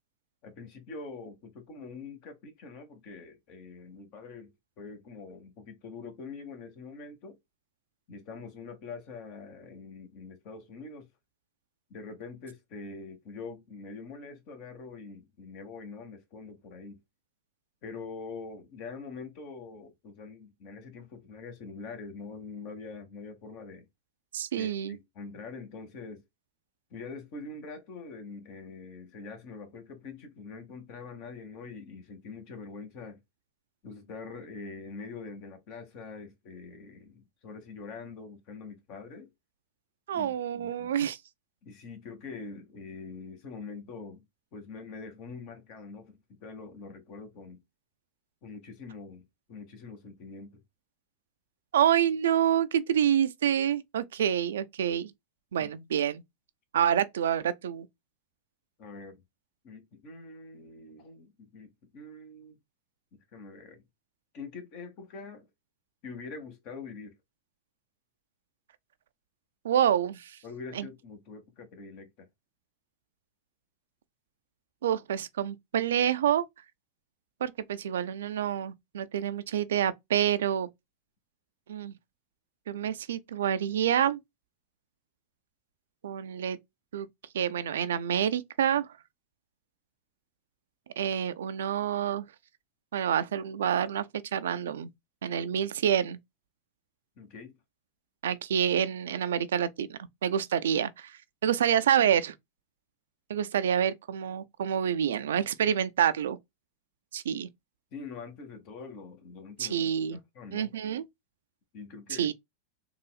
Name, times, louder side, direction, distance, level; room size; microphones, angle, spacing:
voice 1, 0.4-7.4 8.1-11.1 11.9-17.0 17.8-23.9 24.5-26.2 26.9-33.2 33.8-39.3 40.1-40.9 41.6-44.2 44.5-47.6 48.4-49.2 49.5-50.6 55.6-55.7 58.8-59.2 59.6-62.6 63.1-63.8 64.3-65.5 66.0-67.2 70.4-72.3 97.2-97.5 107.9-110.7 111.7-112.3, left 4 dB, 50° left, 1.1 m, -44 dB
voice 2, 24.3-25.0 40.1-41.2 51.7-55.1 55.5-56.2 56.7-57.9 69.6-70.4 70.7-70.9 74.8-76.4 77.4-80.7 81.7-82.0 82.7-84.2 86.0-86.6 86.9-87.1 87.3-88.9 91.0-92.3 92.9-94.1 94.3-94.9 95.2-96.2 98.2-102.3 103.3-106.4 107.1-107.5 109.6-110.2 110.5-111.0 112.2-112.3, right 9 dB, 90° right, 0.4 m, -27 dB
3.8 x 2.4 x 2.3 m
hypercardioid pair, 120°, 0 cm